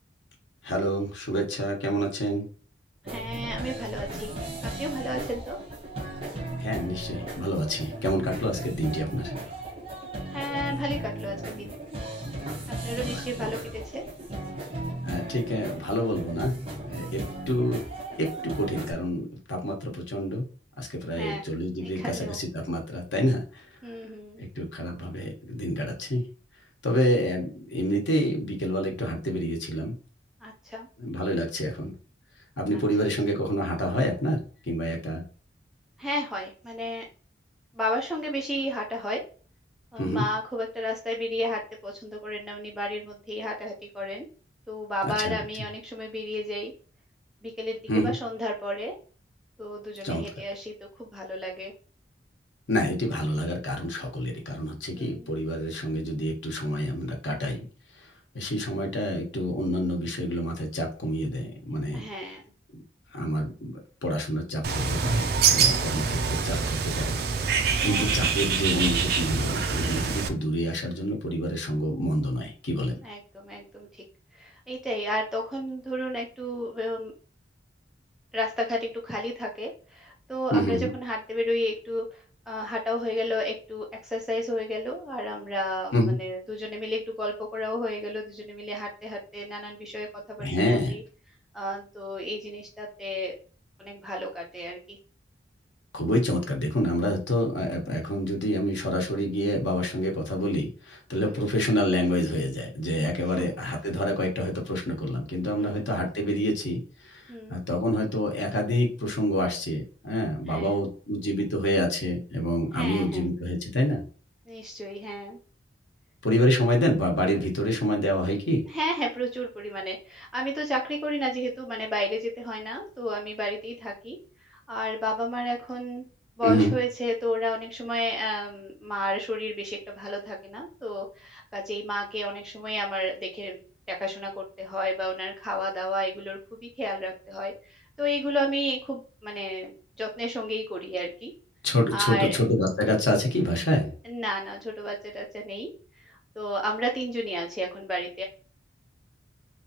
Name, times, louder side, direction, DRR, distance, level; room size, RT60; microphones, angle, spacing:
voice 1, 0.6-2.5 6.6-9.3 13.0-13.5 15.0-16.5 16.9-17.8 18.2-20.4 20.8-23.6 24.4-26.2 26.8-29.9 31.0-31.9 32.6-35.2 40.0-40.2 45.0-45.4 47.9-48.1 50.0-50.2 52.7-57.6 58.3-62.0 62.7-62.8 63.1-67.2 67.8-73.0 80.5-80.9 85.9-86.2 90.4-90.9 95.9-106.8 107.1-107.2 107.5-114.0 116.2-118.6 126.4-126.7 141.6-143.9, equal, 90° left, 2 dB, 1.1 m, -27 dB
sound 1, 3.0-18.9, right 1 dB, 35° right, 1.1 m, -36 dB
voice 2, 3.1-4.3 4.6-5.6 10.3-11.7 12.8-14.0 21.1-21.4 21.8-22.4 23.8-24.4 30.4-30.9 36.0-37.0 37.8-39.2 39.9-44.3 44.7-46.7 47.4-47.8 48.0-48.9 49.6-50.7 51.0-51.7 54.9-55.3 61.9-62.4 67.8-68.3 73.0-73.9 74.4-77.1 78.3-82.1 82.5-91.0 91.5-93.4 93.8-95.0 101.2-101.4 103.2-103.5 105.6-106.0 107.3-107.6 110.5-110.8 112.7-113.3 114.5-115.4 118.7-124.2 124.7-126.0 126.4-133.6 133.9-136.4 136.8-139.7 140.0-141.3 141.9-142.4 144.1-145.7 146.4-148.2, equal, ahead, -2 dB, 0.5 m, -32 dB
Bird, 64.6-70.3, right 5 dB, 60° right, 0.5 m, -25 dB
3.2 x 3.1 x 2.9 m, 0.39 s
head